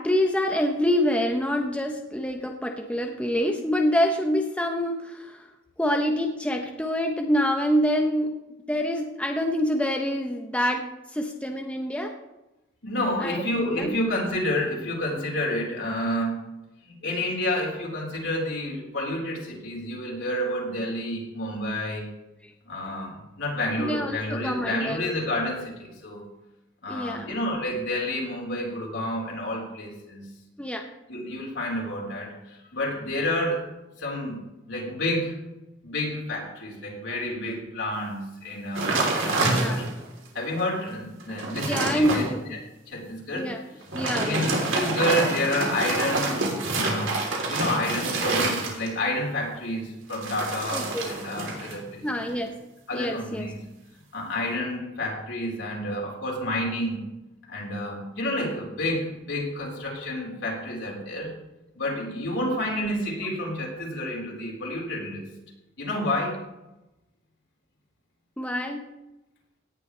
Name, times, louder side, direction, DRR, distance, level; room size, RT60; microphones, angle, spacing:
voice 1, 0.0-5.5 5.8-8.3 8.7-10.9 11.1-12.1 13.2-13.9 23.8-25.1 26.9-27.4 30.6-30.8 39.5-39.8 41.6-42.6 43.3-43.6 43.9-44.5 50.7-51.1 52.0-52.5 52.9-53.5 68.4-68.8, equal, 5° left, 2 dB, 0.9 m, -26 dB
voice 2, 12.8-16.5 16.8-22.0 22.7-26.2 26.8-30.3 31.1-33.7 34.0-35.4 35.8-39.9 40.3-42.6 42.9-43.5 44.1-47.2 47.5-52.1 52.9-53.6 54.1-57.1 57.5-61.3 61.7-65.3 65.8-66.4, left 1 dB, 65° left, -3 dB, 4.3 m, -29 dB
sound 1, 38.8-40.1 40.6-40.7 41.1-42.3 43.8-49.1 50.1-51.8 52.1-52.5, right 2 dB, 85° right, 3.4 m, -27 dB
17.5 x 10.5 x 3.3 m, 0.97 s
head